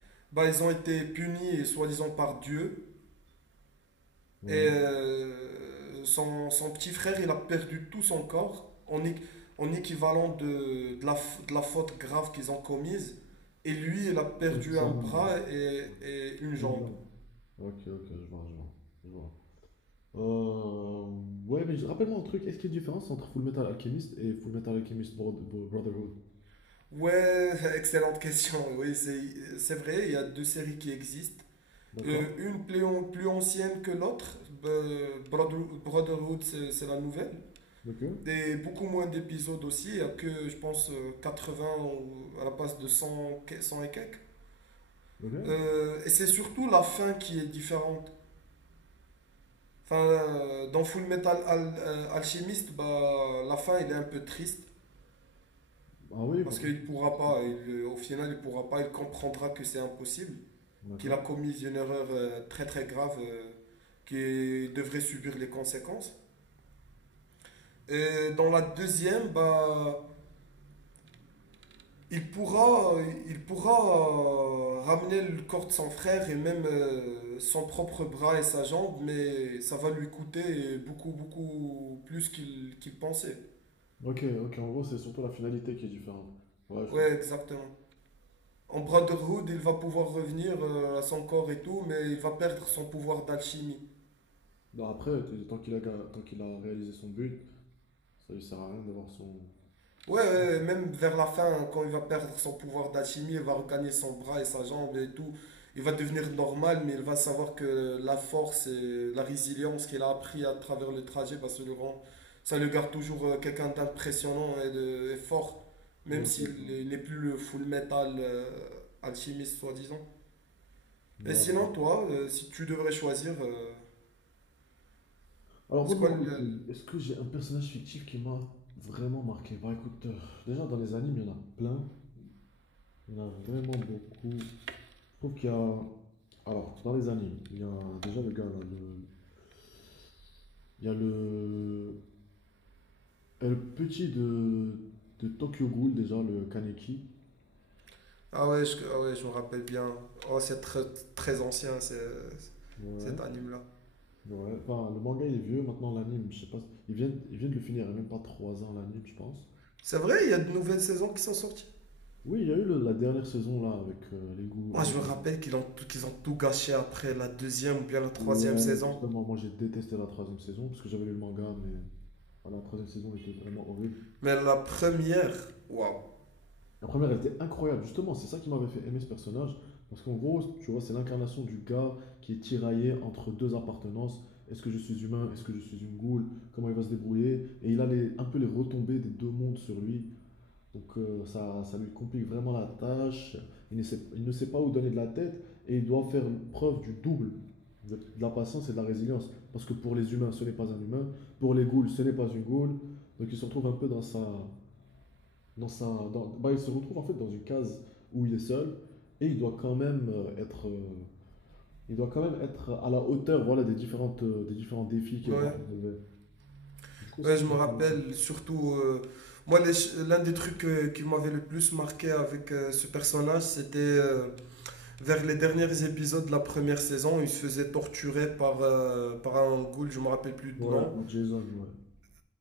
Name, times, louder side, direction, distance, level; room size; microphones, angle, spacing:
voice 1, 0.3-2.8 4.5-8.6 8.9-9.3 9.6-13.1 13.6-16.9 26.9-31.3 32.0-37.4 38.2-44.2 45.4-48.1 49.9-54.5 56.5-60.4 61.0-63.6 64.1-66.1 67.9-70.0 72.1-83.4 86.9-87.7 88.7-93.8 100.1-105.4 105.8-112.0 112.5-115.5 116.1-120.0 121.2-123.8 126.0-126.5 134.4-134.5 148.3-150.9 151.2-152.4 153.0-153.6 159.8-161.6 164.7-169.0 174.2-176.0 215.2-215.6 216.8-231.0, right 3 dB, 75° right, 0.6 m, -31 dB
voice 2, 14.5-15.3 15.9-16.0 16.6-17.0 17.6-18.7 19.0-19.3 20.1-26.2 31.9-32.3 37.8-38.2 45.2-45.6 56.0-56.8 60.8-61.2 84.0-86.3 86.7-87.0 94.7-97.5 98.3-99.5 116.1-116.8 121.2-121.7 125.5-132.3 133.1-134.5 135.2-135.9 136.5-139.1 139.4-140.4 140.8-142.0 143.4-144.9 145.2-147.1 152.8-153.3 154.2-159.4 162.2-165.2 168.2-171.9 172.4-174.0 176.8-190.1 190.7-197.5 197.8-205.0 205.6-211.1 211.5-211.6 211.9-216.0 217.0-217.8 230.6-231.8, left 4 dB, 55° left, 0.4 m, -34 dB
10.5 x 4.1 x 2.4 m
head